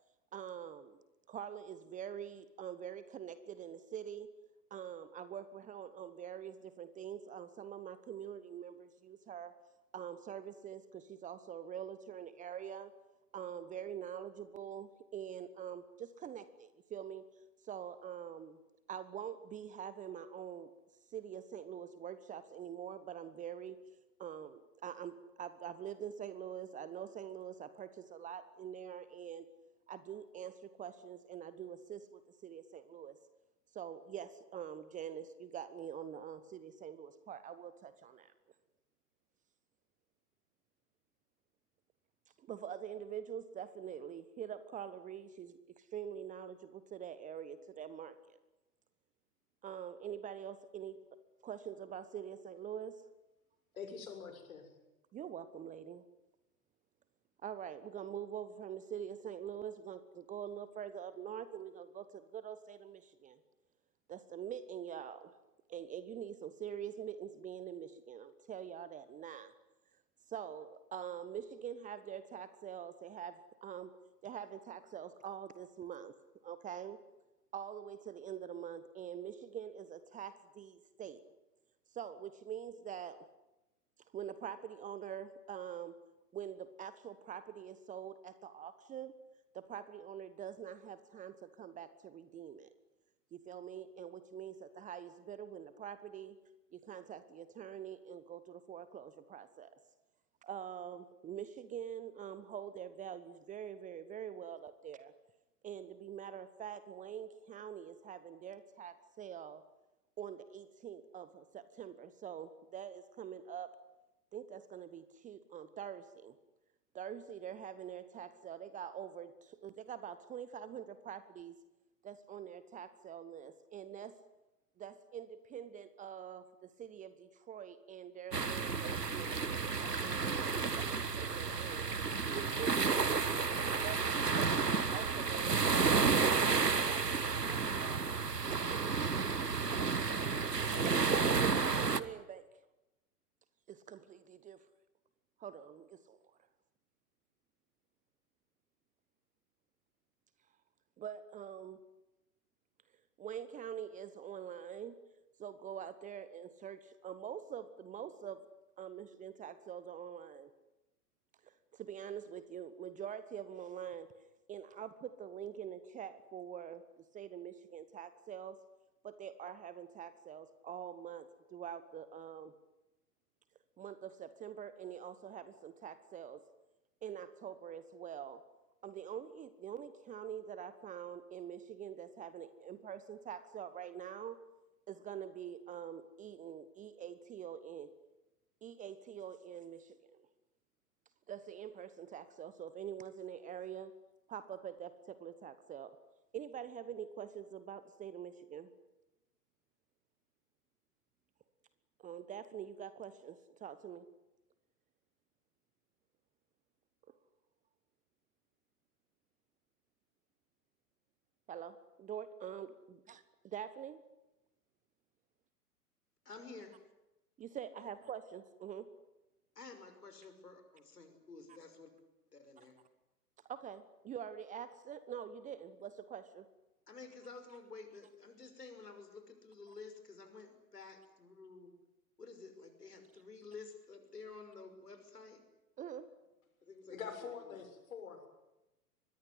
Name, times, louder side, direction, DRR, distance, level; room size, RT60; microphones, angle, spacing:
voice 1, 0.3-0.9 1.3-4.3 4.7-9.5 9.9-12.9 13.3-17.2 17.7-18.6 18.9-20.7 21.1-23.8 24.2-29.4 29.9-30.5 30.8-32.0 32.4-33.1 33.7-38.3 42.5-45.6 45.9-48.2 49.6-51.0 51.4-53.0 55.1-56.0 57.4-62.0 62.3-63.4 64.1-65.3 65.7-69.5 70.3-73.3 73.6-73.9 74.2-76.1 76.4-77.0 77.5-81.2 82.0-83.2 84.1-86.0 86.3-89.1 89.5-92.7 93.3-96.4 96.7-99.7 100.4-105.1 105.6-109.6 110.2-113.7 114.3-116.3 116.9-119.3 119.6-121.5 122.0-124.1 124.8-126.4 126.8-130.9 131.1-131.9 132.3-133.4 133.8-138.0 138.5-138.8 139.7-139.9 140.8-142.4 143.7-144.6 145.4-146.2 151.0-151.8 153.2-155.0 155.4-158.4 158.8-160.5 161.8-164.1 164.5-166.8 167.1-168.5 169.0-172.5 173.8-176.4 177.0-178.4 178.8-184.3 184.9-187.9 188.6-189.9 191.3-193.9 194.3-195.9 196.3-198.7 202.0-204.0 211.5-212.7 213.5-214.0 217.4-218.9 223.5-226.4 235.8-236.1, right 9 dB, 15° right, 14 dB, 1.1 m, -45 dB
voice 2, 53.8-54.7 236.9-238.3, left 6 dB, 60° left, 6 dB, 7.1 m, -45 dB
sound 1, 128.3-142.0, right 5 dB, 85° right, 1.4 m, -31 dB
voice 3, 216.2-216.7 217.8-217.9 219.6-221.9 222.3-222.8 226.9-231.8 232.2-235.4 236.6-237.6, left 4 dB, 80° left, 7 dB, 6.1 m, -52 dB
24.5 x 21.5 x 9.7 m, 0.97 s
figure-of-eight pair, 110°, 47 cm